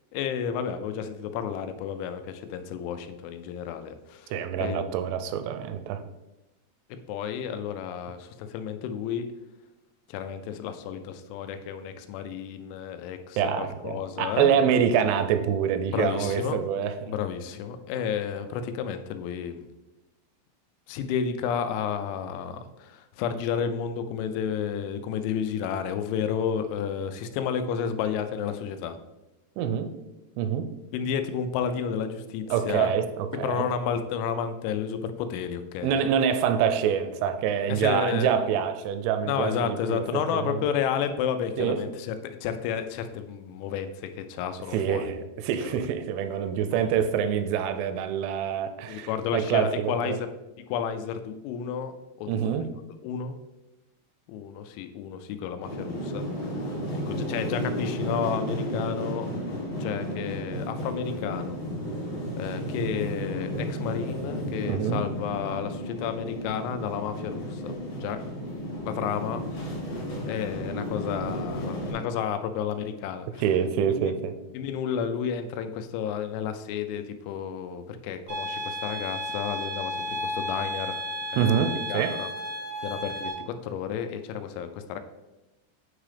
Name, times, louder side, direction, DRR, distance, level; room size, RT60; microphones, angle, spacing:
voice 1, 0.1-4.3 4.6-5.0 7.1-9.3 10.1-14.5 15.9-16.6 17.1-19.7 20.9-29.0 30.9-32.9 33.4-36.0 37.7-38.6 39.2-42.2 42.4-45.1 45.6-45.9 48.9-50.2 50.7-52.7 53.0-53.4 54.3-56.5 56.9-59.3 59.8-61.6 62.3-68.2 68.9-69.4 70.2-73.4 74.5-81.0 81.3-82.3 82.8-85.0, left 7 dB, 90° left, 8 dB, 3.0 m, -31 dB
voice 2, 4.3-6.0 13.4-17.1 29.6-30.0 30.4-30.7 32.5-33.7 35.8-40.7 41.6-41.8 44.7-50.2 52.3-52.7 64.7-65.0 73.4-74.4 81.4-82.2, right 8 dB, 90° right, 9 dB, 3.0 m, -26 dB
sound 1, 55.6-71.9, equal, 50° left, 3.2 m, -33 dB
sound 2, 78.3-83.3, equal, 65° right, 0.6 m, -33 dB
8.9 x 3.7 x 3.3 m, 1.0 s
omnidirectional pair, 5.3 m